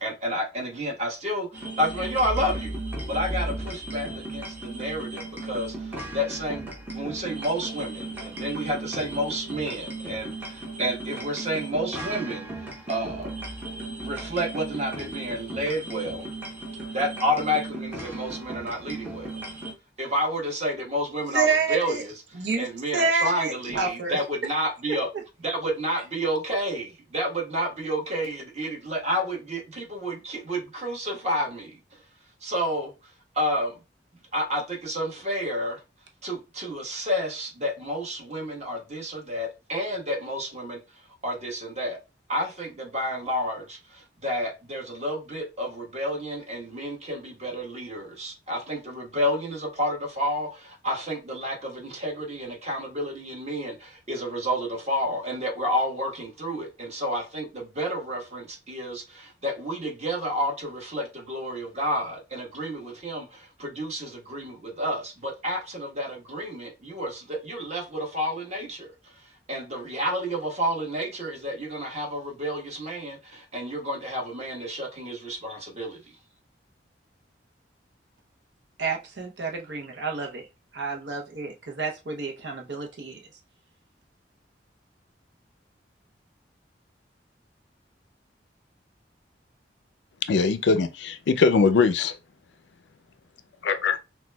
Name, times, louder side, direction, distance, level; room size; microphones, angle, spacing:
voice 1, 0.0-2.8 3.1-13.3 13.9-16.3 16.9-19.3 20.0-22.1 22.6-25.1 25.4-31.8 32.4-32.9 33.3-33.7 34.3-35.8 36.2-40.8 41.2-42.0 42.3-68.9 69.5-76.0, equal, 40° right, 1.2 m, -30 dB
Mridangam morsing and bells in electroacoustic music, 1.5-19.7, right 2 dB, 10° right, 0.6 m, -36 dB
voice 2, 21.3-22.0 22.3-22.7 22.9-24.2 78.8-80.4 80.7-83.2, right 4 dB, 80° right, 0.7 m, -28 dB
voice 3, 90.2-92.1 93.6-94.0, left 4 dB, 85° left, 0.4 m, -21 dB
6.0 x 2.2 x 2.2 m
head